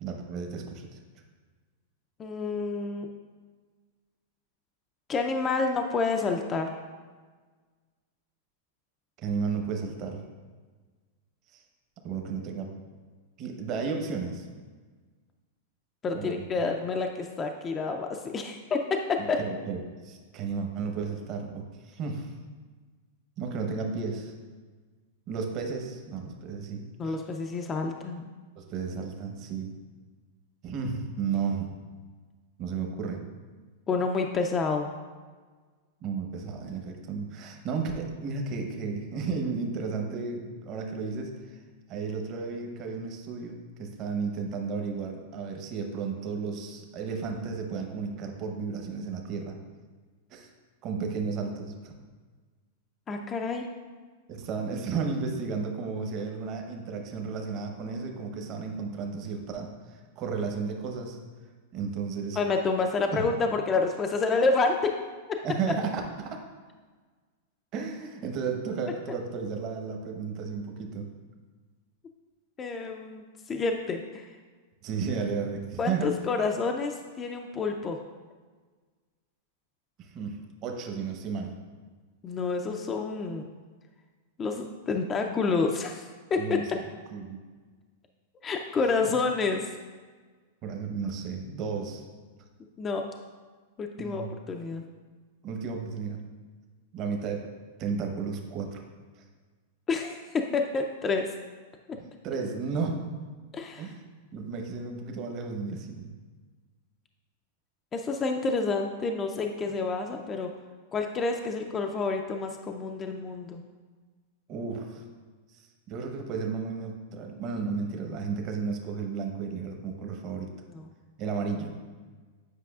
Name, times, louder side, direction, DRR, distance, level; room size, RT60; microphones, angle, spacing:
voice 1, 0.0-1.0 9.2-10.2 11.5-11.6 12.0-12.7 13.4-14.5 16.1-16.5 19.2-22.3 23.4-24.3 25.3-27.2 28.6-29.7 30.6-31.8 32.6-33.2 36.0-41.6 41.9-49.6 50.3-50.5 50.8-51.9 54.3-61.2 61.7-62.4 63.1-63.2 65.4-66.4 67.7-71.1 74.8-76.1 80.0-80.4 80.6-81.6 86.4-86.8 87.1-87.4 89.0-89.1 90.6-92.1 94.0-94.3 95.4-96.2 96.9-97.4 97.8-98.8 99.2-99.3 102.2-103.0 103.8-104.0 104.3-106.1 109.6-109.7 114.5-115.0 115.5-120.5 121.2-121.7, right 5 dB, 40° right, 3 dB, 0.9 m, -33 dB
voice 2, 2.2-3.1 5.1-6.8 16.0-19.4 27.0-28.2 33.9-34.9 53.1-53.7 62.4-64.8 72.6-74.3 75.8-78.0 82.2-83.5 84.4-86.6 88.4-89.7 92.8-93.0 93.8-94.8 99.9-101.3 103.5-103.9 107.9-110.5 110.9-113.6 120.7-120.9, left 4 dB, 20° left, 3 dB, 0.4 m, -29 dB
8.3 x 4.7 x 2.4 m, 1.4 s
hypercardioid pair, 135°, 0 cm